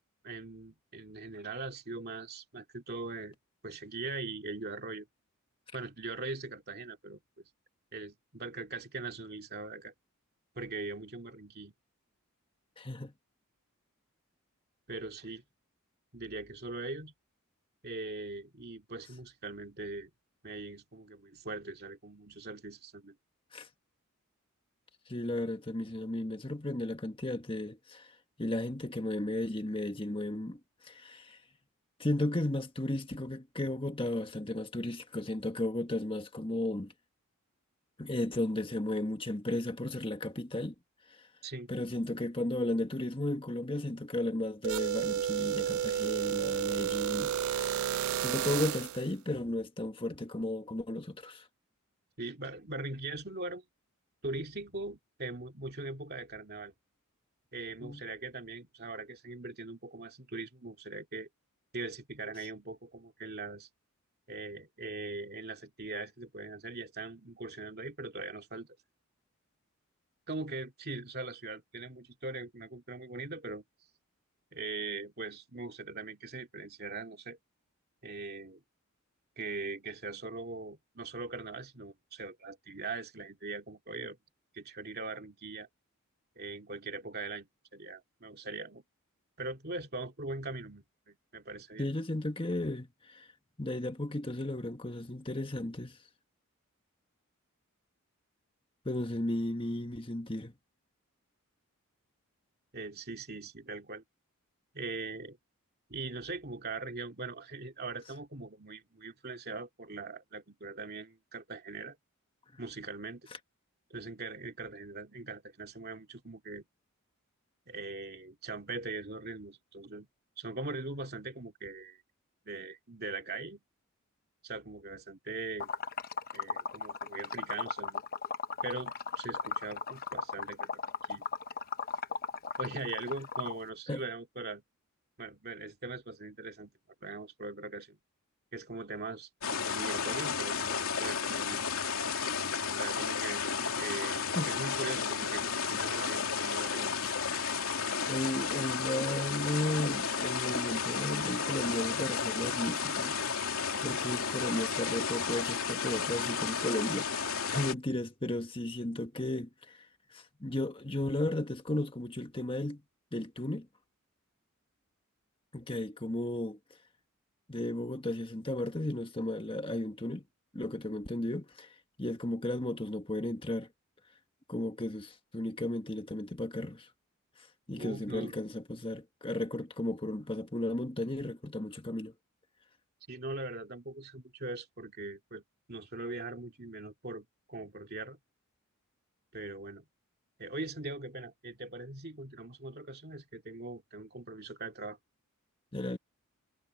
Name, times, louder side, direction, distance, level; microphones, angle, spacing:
voice 1, 0.2-3.4 3.6-5.1 5.7-7.5 7.9-9.9 10.6-11.7 14.9-15.4 16.1-17.1 17.8-20.1 20.4-23.2 41.4-41.7 52.2-53.6 54.2-56.7 57.5-61.3 61.7-63.7 64.3-68.7 70.3-73.6 74.5-77.4 78.0-78.6 79.4-84.2 84.5-85.7 86.4-88.8 89.4-91.9 102.7-104.0 104.7-105.4 105.9-112.0 112.6-113.2 113.9-116.6 117.7-120.1 120.4-122.0 122.4-123.6 124.4-125.7 126.3-128.0 128.6-131.2 132.6-134.6 135.2-136.7 137.0-138.0 138.5-141.6 142.8-146.9 177.8-178.4 183.1-185.4 185.7-188.2 189.3-189.8 190.4-195.0, right 3 dB, 45° right, 2.5 m, -41 dB
voice 2, 12.8-13.1 23.5-23.7 25.1-28.1 28.4-30.6 30.8-31.4 32.0-36.9 38.0-40.7 41.7-47.9 48.2-51.4 57.8-58.0 91.8-93.3 93.6-96.0 98.8-100.5 133.9-134.0 144.3-144.5 148.1-159.8 160.1-162.8 163.1-163.7 165.5-166.6 167.5-170.2 170.5-171.7 172.0-173.7 174.5-176.9 177.7-182.1 195.7-196.0, left 1 dB, 25° left, 1.5 m, -34 dB
sound 1, 44.6-49.1, right 9 dB, 70° right, 0.3 m, -31 dB
Liquid, 125.6-133.6, left 5 dB, 40° left, 1.0 m, -36 dB
sound 2, 139.4-157.7, left 6 dB, 70° left, 3.0 m, -32 dB
head